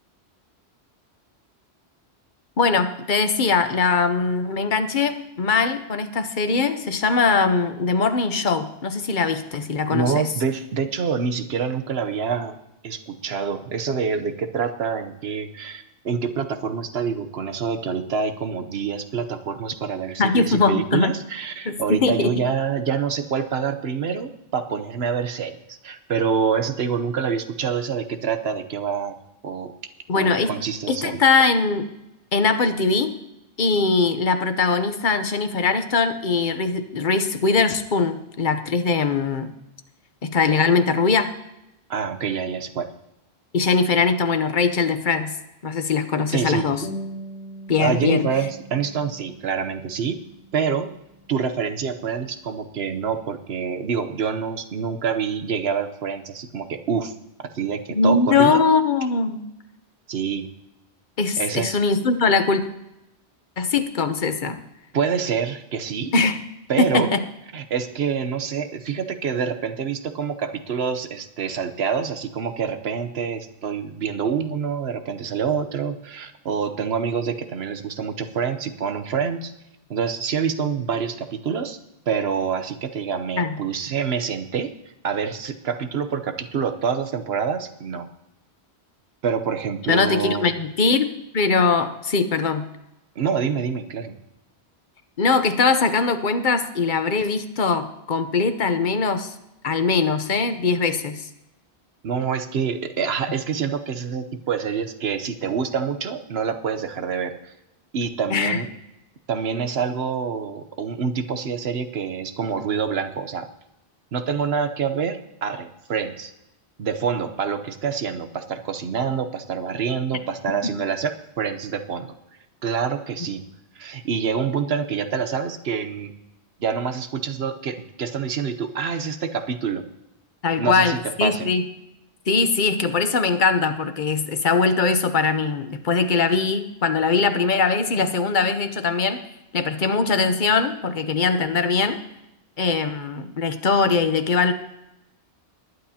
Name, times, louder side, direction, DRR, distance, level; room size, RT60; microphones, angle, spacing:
voice 1, 2.6-10.3 20.2-21.1 21.7-22.3 30.1-30.5 30.9-31.9 32.3-33.1 33.6-39.5 40.2-41.3 43.5-45.4 45.6-46.8 47.7-48.2 57.9-59.5 61.2-62.7 63.6-64.6 66.1-66.4 66.8-67.2 83.4-83.5 89.9-92.7 95.2-99.3 99.6-101.3 108.3-108.6 130.4-131.6 132.3-139.2 139.5-142.0 142.6-144.5, left 4 dB, 50° left, 9 dB, 0.9 m, -21 dB
voice 2, 9.9-12.6 12.8-29.7 30.1-31.2 41.9-42.9 46.3-46.7 47.8-50.2 50.5-51.0 51.3-57.1 57.5-58.6 60.1-60.5 61.4-61.8 64.9-66.1 66.7-67.1 67.5-79.5 79.9-81.8 82.1-84.7 85.0-88.1 89.2-90.5 93.2-94.2 102.0-107.5 107.9-108.7 109.3-113.5 114.1-116.3 116.8-122.1 122.6-123.4 123.8-126.1 126.6-129.9 130.6-131.5, right 6 dB, 70° right, 8 dB, 1.1 m, -26 dB
sound 1, 46.8-51.8, right 1 dB, 70° left, 2.6 m, -40 dB
20.0 x 9.6 x 2.8 m, 0.89 s
omnidirectional pair, 1.1 m